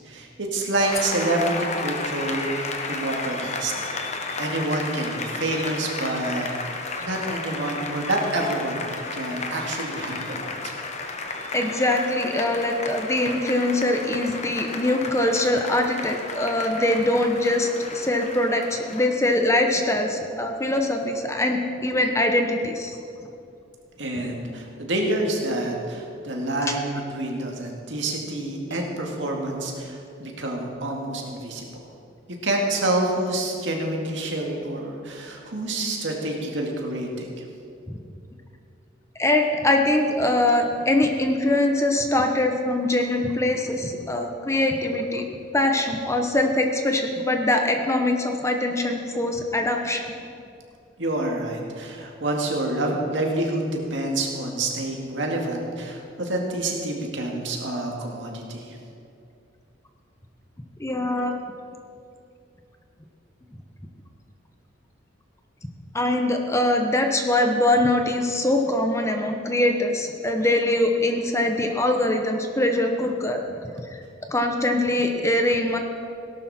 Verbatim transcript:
It's like celebrity culture in podcast. Anyone can be famous, but not anyone or not everyone can actually be it. Exactly, uh, like uh, the influencer is the new cultural architect. Uh, they don't just sell products, they sell lifestyles, uh, philosophies, and even identities. And the danger is that the line between authenticity and performance become almost invisible. You can't tell who's genuinely sharing or who's strategically creating. And I think uh, any influences started from genuine places, uh, creativity, passion, or self expression, but the economics of attention force adoption. You are right. Once your liv- livelihood depends on staying relevant, authenticity becomes a commodity. Yeah, and uh, that's why burnout is so common among creators. Uh, they live inside the algorithm's pressure cooker, constantly reinventing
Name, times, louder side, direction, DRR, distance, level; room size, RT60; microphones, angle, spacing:
voice 1, 0.0-4.0 4.4-6.5 7.0-8.8 9.1-10.7 24.0-31.8 32.4-37.3 51.0-53.6 53.9-58.8, right 1 dB, 70° right, 0 dB, 2.2 m, -27 dB
Applause, 0.8-19.1, left 3 dB, 35° left, 1.1 m, -33 dB
voice 2, 11.5-23.0 37.9-38.0 39.2-45.2 45.5-50.0 60.8-61.3 65.9-73.4 73.9-74.0 74.3-75.8, left 1 dB, 15° left, 4 dB, 0.9 m, -23 dB
17.5 x 12.0 x 4.3 m, 2.5 s
head